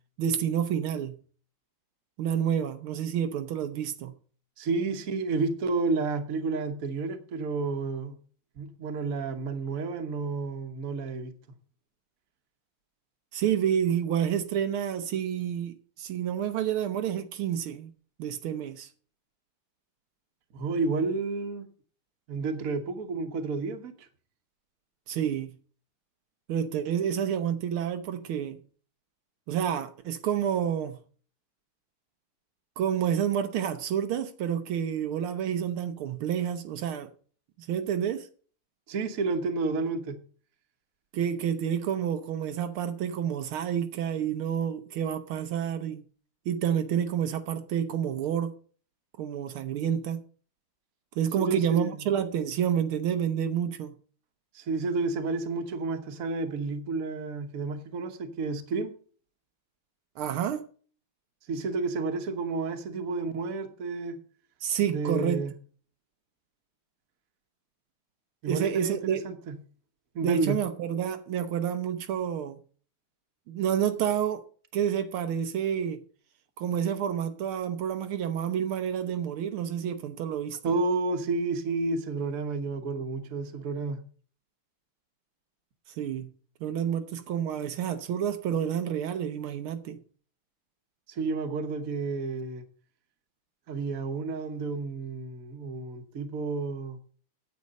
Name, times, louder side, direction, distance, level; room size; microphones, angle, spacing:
voice 1, 0.2-1.2 2.2-4.1 13.3-17.9 18.2-18.9 25.1-25.5 26.5-28.6 29.5-31.0 32.8-37.1 37.6-38.3 41.1-46.0 46.5-48.5 49.2-50.2 51.2-53.9 60.2-60.6 64.6-65.4 68.5-69.2 70.2-72.6 73.5-74.4 74.7-76.0 76.6-80.6 85.9-86.3 86.6-90.0, right 9 dB, 75° right, 1.6 m, -29 dB
voice 2, 4.6-8.1 8.6-11.3 20.5-21.7 22.3-24.1 38.9-40.2 51.4-52.1 54.5-58.9 61.5-64.2 64.9-65.5 68.4-69.6 70.1-70.6 80.6-84.0 91.1-92.6 93.7-97.0, right 3 dB, 45° right, 1.4 m, -30 dB
9.4 x 8.3 x 5.2 m
omnidirectional pair, 2.4 m